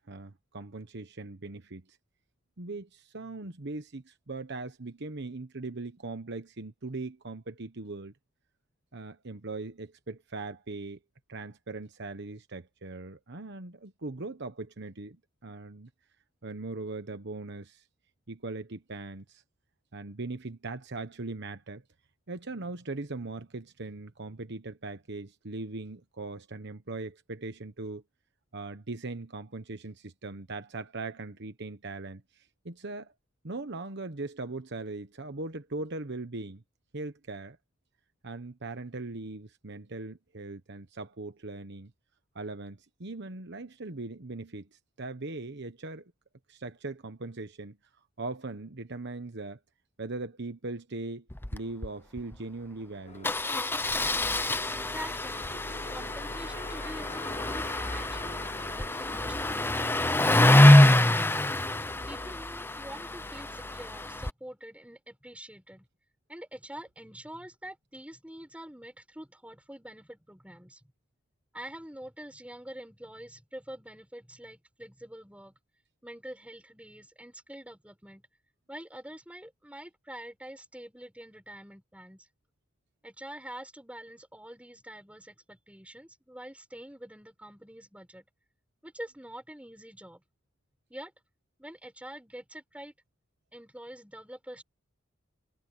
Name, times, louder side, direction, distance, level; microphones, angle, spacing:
voice 1, 0.1-1.8 2.6-8.1 8.9-11.0 11.3-15.2 15.4-15.9 16.4-17.8 18.3-19.4 19.9-21.8 22.3-28.0 28.5-33.1 33.4-36.6 36.9-37.6 38.2-41.9 42.3-44.7 45.0-46.1 46.5-47.8 48.2-49.6 50.0-51.3 51.5-53.3, right 3 dB, 60° right, 1.2 m, -39 dB
Engine starting, 51.3-51.6 51.8-51.9 52.2-52.3 53.2-64.3, left 1 dB, 10° left, 0.7 m, -25 dB
sound 1, 53.1-62.3, left 2 dB, 35° left, 6.3 m, -46 dB
voice 2, 54.7-55.5 55.9-58.4 58.8-61.5 62.1-65.9 66.3-70.8 71.5-75.5 76.0-78.2 78.7-82.3 83.0-88.3 88.8-90.2 90.9-91.1 91.6-92.9 93.5-94.6, right 1 dB, 5° right, 6.4 m, -46 dB
head